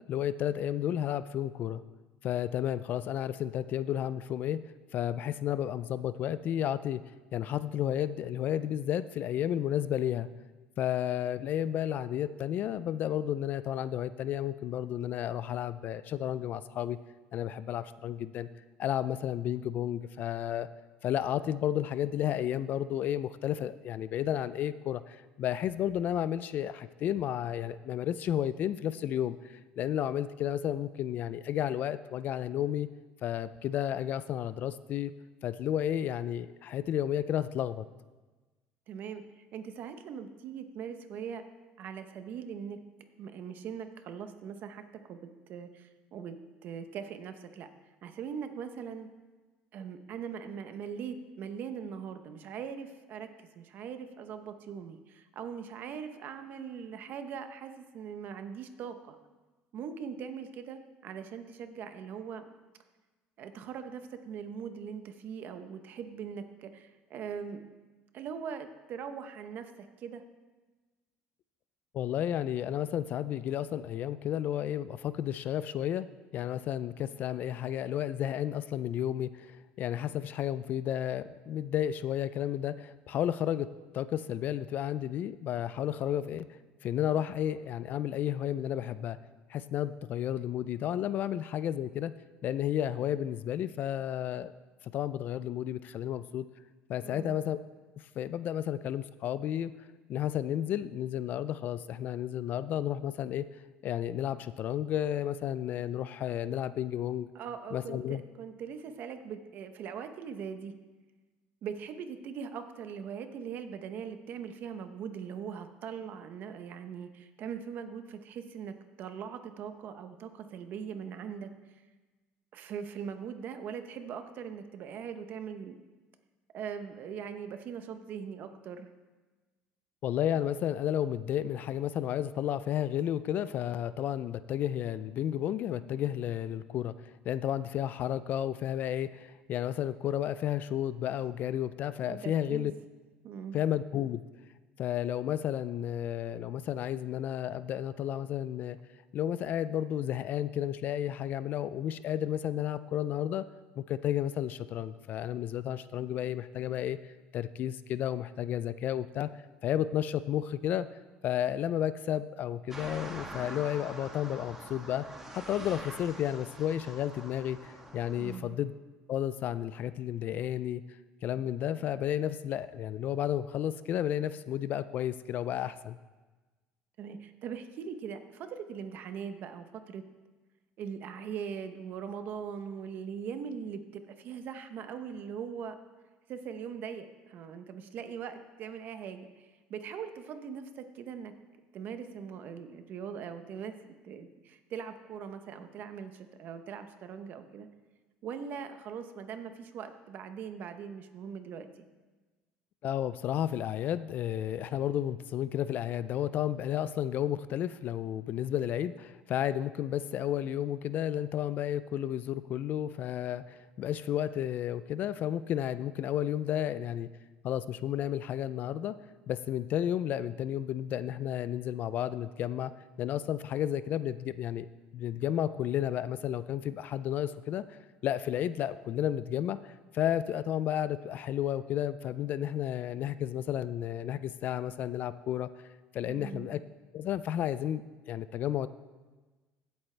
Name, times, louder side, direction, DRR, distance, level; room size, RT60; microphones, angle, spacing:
voice 1, 0.1-1.8 2.2-4.6 4.9-7.0 7.3-10.3 10.8-17.0 17.3-18.5 18.8-20.7 21.0-32.9 33.2-35.1 35.4-37.8 71.9-76.1 76.3-83.7 83.9-89.2 89.5-92.1 92.4-94.5 94.8-96.5 96.9-97.6 98.2-99.7 100.1-103.5 103.8-107.3 107.7-108.2 130.0-136.9 137.2-142.7 143.5-144.2 144.8-148.8 149.1-153.5 153.8-157.0 157.3-159.3 159.6-160.9 161.2-165.1 165.3-168.7 169.1-170.8 171.2-176.0 202.8-217.1 217.4-219.0 219.3-222.7 223.0-224.7 224.9-235.5 235.9-236.6 236.9-238.7, left 11 dB, 45° left, 15 dB, 0.4 m, -32 dB
voice 2, 38.9-41.4 41.8-42.8 43.2-47.7 48.0-49.1 49.7-59.2 59.7-62.4 63.4-67.6 68.1-70.2 97.0-97.4 107.3-110.7 111.6-121.5 122.5-125.8 126.5-128.9 142.0-142.7 143.2-143.6 168.2-168.6 177.0-180.0 180.8-185.8 186.3-191.3 191.7-193.8 194.0-197.7 198.2-201.9 236.1-236.5, right 7 dB, 50° right, 9 dB, 0.8 m, -41 dB
sound 1, 162.7-168.4, right 1 dB, 10° right, 1.3 m, -45 dB
15.0 x 8.5 x 3.3 m, 1.3 s
cardioid pair, 145°, 4 cm